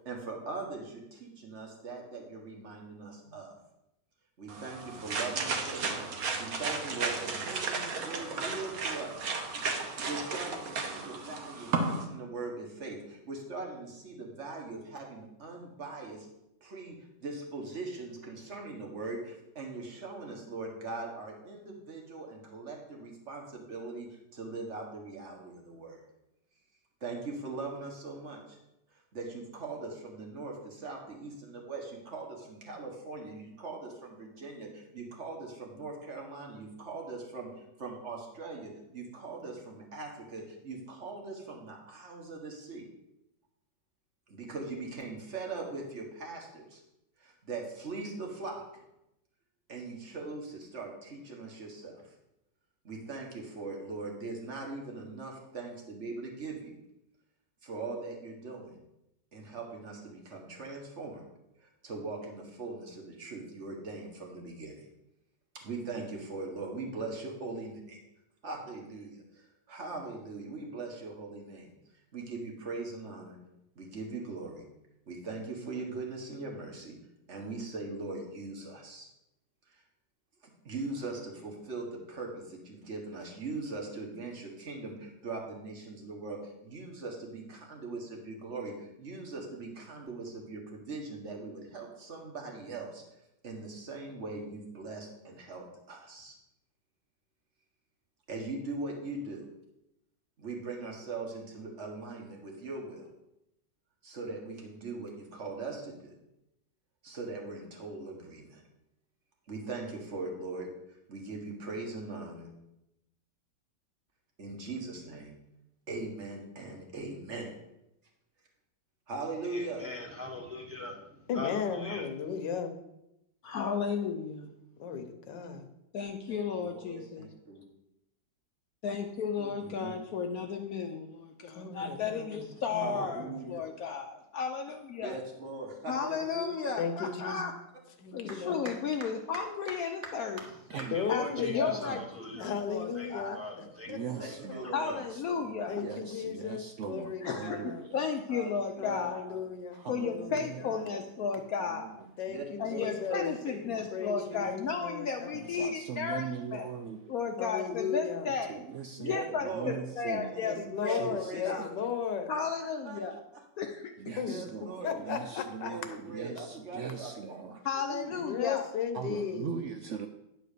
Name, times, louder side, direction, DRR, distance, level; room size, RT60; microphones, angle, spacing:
voice 1, 0.0-3.5 4.4-9.3 9.8-16.3 16.6-26.0 27.0-28.6 28.9-37.5 37.8-42.9 44.3-46.8 47.2-48.6 49.7-52.1 52.8-56.8 57.6-58.8 59.3-61.2 61.6-64.9 65.5-68.0 68.4-71.7 72.1-73.4 73.8-74.6 75.1-77.0 77.3-79.1 79.7-79.8 80.7-93.0 93.4-96.4 98.3-99.4 100.4-103.1 104.0-106.1 107.0-108.6 109.5-110.7 111.1-112.5 114.4-115.3 115.9-117.5 119.1-119.8 126.3-127.6 129.4-130.0 130.3-130.4 132.8-133.6 135.0-136.8 138.3-138.4 144.2-144.9 148.3-149.4 150.4-150.7 152.3-154.5 159.0-159.8 160.2-160.3 160.8-161.6 162.8-163.0 164.3-164.9 165.6-167.4 167.7-168.2, right 3 dB, 40° right, 1 dB, 1.8 m, -41 dB
sound 1, 4.5-12.0, right 4 dB, 60° right, 1.4 m, -34 dB
voice 2, 119.4-121.0 121.3-122.1 140.7-142.5 142.9-143.9 144.2-144.7, left 2 dB, 10° right, -1 dB, 1.1 m, -42 dB
voice 3, 121.3-122.7 124.8-125.7 131.5-133.3 136.8-137.6 138.0-138.7 140.9-141.9 142.4-144.3 145.7-147.9 148.8-150.9 152.2-153.3 153.6-155.6 157.4-158.3 160.4-162.3 164.2-164.4 164.8-165.7 168.1-169.5, left 7 dB, 85° left, 7 dB, 1.6 m, -36 dB
voice 4, 123.4-124.5 125.9-127.3 128.8-135.2 135.9-137.5 138.1-140.4 141.1-143.4 144.7-145.8 147.2-149.2 149.9-152.0 152.6-156.3 156.5-156.7 157.1-158.6 159.0-161.7 162.3-163.2 163.6-163.9 164.3-164.4 167.6-168.7, left 6 dB, 65° left, 4 dB, 1.0 m, -34 dB
voice 5, 141.4-142.0 143.9-144.6 144.9-148.0 149.7-151.0 151.3-152.1 155.3-157.0 158.3-159.2 159.5-161.9 164.0-167.6 168.9-170.1, right 7 dB, 75° right, 6 dB, 0.6 m, -41 dB
10.0 x 4.3 x 6.8 m, 0.86 s
omnidirectional pair, 1.9 m